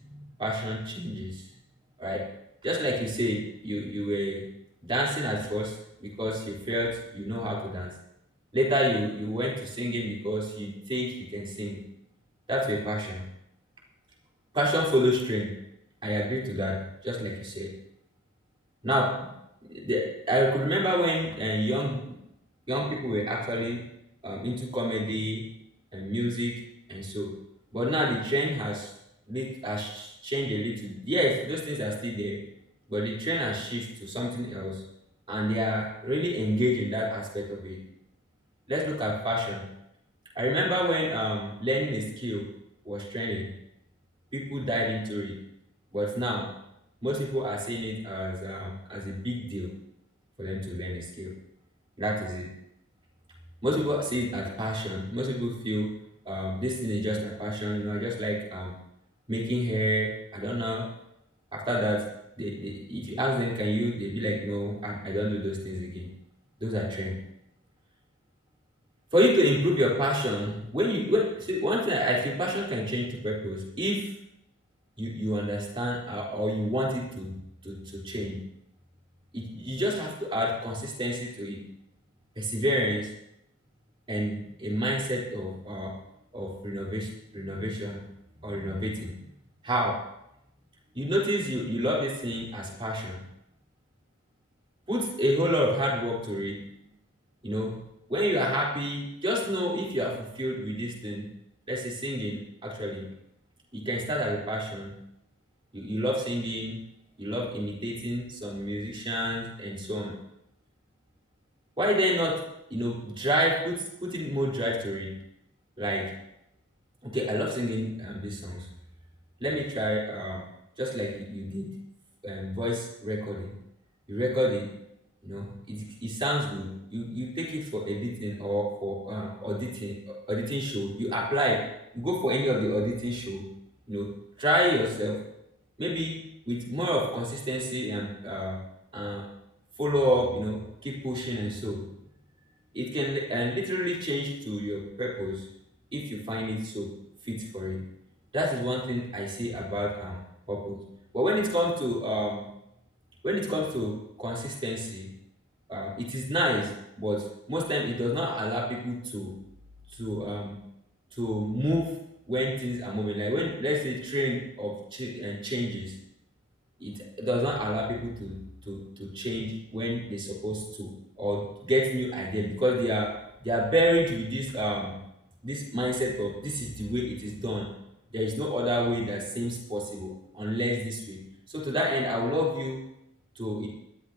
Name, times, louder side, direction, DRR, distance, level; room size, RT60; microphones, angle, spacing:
voice 1, 0.1-1.5 2.0-2.2 2.6-4.5 4.8-5.7 6.0-7.9 8.5-11.8 12.5-13.2 14.5-15.5 16.0-17.7 18.8-19.3 19.6-22.1 22.7-23.8 24.2-25.5 25.9-26.6 26.9-27.3 27.7-28.9 29.3-32.4 32.9-34.8 35.3-37.8 38.7-39.7 40.4-42.5 42.8-43.5 44.3-45.4 45.9-46.5 47.0-49.7 50.4-51.3 52.0-52.5 53.6-55.9 56.3-58.7 59.3-60.9 61.5-62.1 62.4-66.1 66.6-67.2 69.1-74.1 75.0-77.4 77.6-78.4 79.3-81.6 82.4-83.1 84.1-85.9 86.3-87.1 87.3-88.0 88.4-89.1 89.6-90.0 90.9-93.2 94.9-96.6 97.4-97.8 98.1-101.3 101.7-103.1 103.7-105.0 105.7-106.8 107.2-110.2 111.8-112.4 112.7-115.1 115.8-116.1 117.0-118.7 119.4-120.5 120.8-121.8 122.2-123.5 124.1-124.7 125.2-131.6 131.9-133.5 133.9-134.1 134.4-135.2 135.8-138.6 138.9-139.3 139.8-141.9 142.7-145.5 145.9-146.9 147.2-147.8 148.3-150.2 150.5-150.8 151.1-152.4 153.2-155.1 155.7-159.3 160.0-160.6 161.2-162.0 162.3-165.9 166.8-168.4 168.6-173.1 173.4-175.0 175.4-177.7 178.1-181.2 181.5-182.8 183.4-183.7, equal, 25° right, -3 dB, 3.9 m, -29 dB
21.0 x 13.0 x 2.9 m, 0.80 s
head